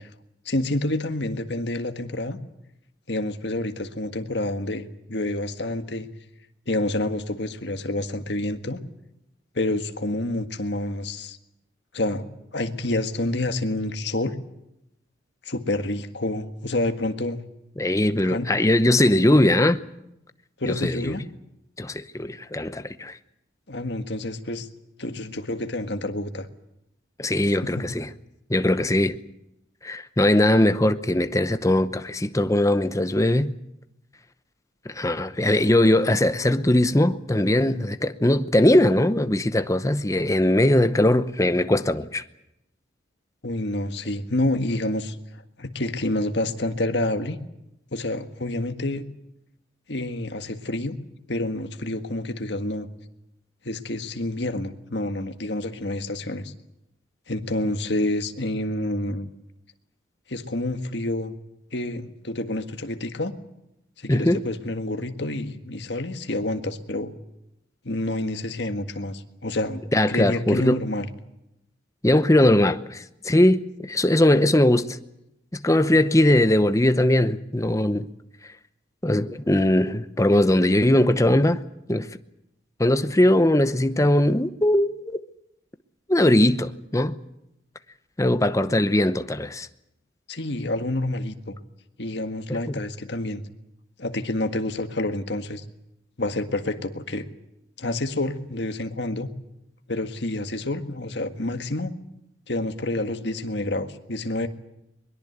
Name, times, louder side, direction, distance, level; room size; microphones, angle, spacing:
voice 1, 0.4-2.4 3.1-6.1 6.7-8.8 9.5-11.4 11.9-12.2 12.5-14.3 15.4-17.4 18.2-18.5 20.6-21.2 23.7-24.7 25.0-26.5 27.4-27.9 43.4-45.1 45.6-47.4 47.9-49.0 49.9-50.9 51.3-52.9 53.6-56.5 57.3-59.3 60.3-61.3 61.7-63.3 64.0-67.1 67.8-71.1 90.3-91.6 92.0-93.4 94.0-95.6 96.2-97.2 97.8-99.3 99.9-101.9 102.5-104.5, left 1 dB, 65° left, 1.8 m, -28 dB
voice 2, 17.8-19.8 20.7-21.1 21.8-23.2 27.2-28.1 28.5-29.2 29.8-33.5 34.9-42.2 64.1-64.4 69.9-70.8 72.0-75.0 75.5-78.0 79.0-81.6 81.9-82.1 82.8-85.2 86.1-87.2 88.2-89.7 92.5-92.7, left 1 dB, 15° left, 0.8 m, -20 dB
22.5 x 21.5 x 8.1 m
head